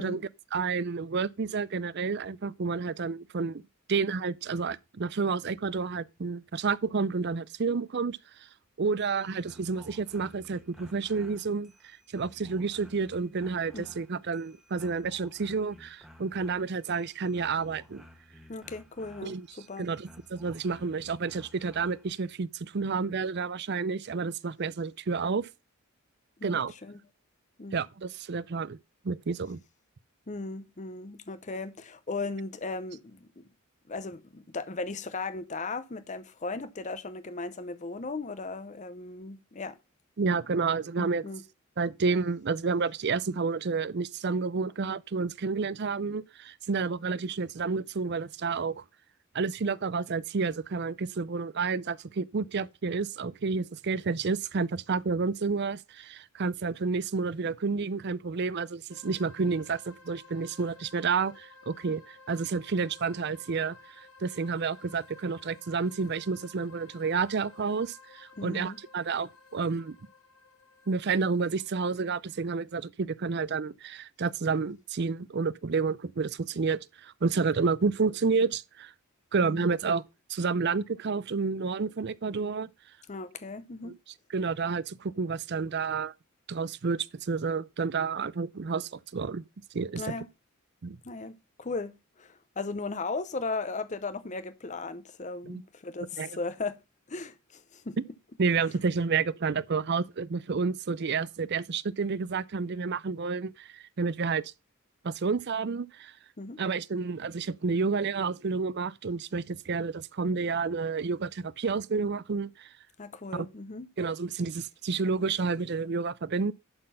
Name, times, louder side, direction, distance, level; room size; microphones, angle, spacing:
voice 1, 0.0-3.6 3.9-8.2 8.8-11.7 12.1-18.0 19.2-19.5 19.8-25.5 26.4-26.7 27.7-28.8 29.0-29.6 40.2-41.3 41.8-48.8 49.3-62.0 62.3-70.0 70.9-78.9 79.3-80.0 80.3-82.7 83.8-83.9 84.3-86.1 86.5-89.4 89.7-90.1 90.8-91.0 95.5-95.6 96.2-96.3 98.0-98.1 98.4-104.5 105.0-106.1 106.6-112.7 114.0-116.5, right 4 dB, 50° right, 0.5 m, -30 dB
sound 1, 8.8-22.1, left 1 dB, ahead, 1.2 m, -55 dB
voice 2, 18.5-19.9 26.4-27.0 27.6-27.8 30.3-33.4 33.9-39.8 41.0-41.4 68.4-68.8 79.4-79.7 83.1-83.9 90.0-90.3 91.0-96.8 97.1-98.0 106.4-106.6 113.0-113.9, left 3 dB, 35° left, 0.7 m, -37 dB
sound 2, 58.9-72.5, left 4 dB, 70° left, 1.3 m, -55 dB
11.5 x 4.3 x 5.6 m
head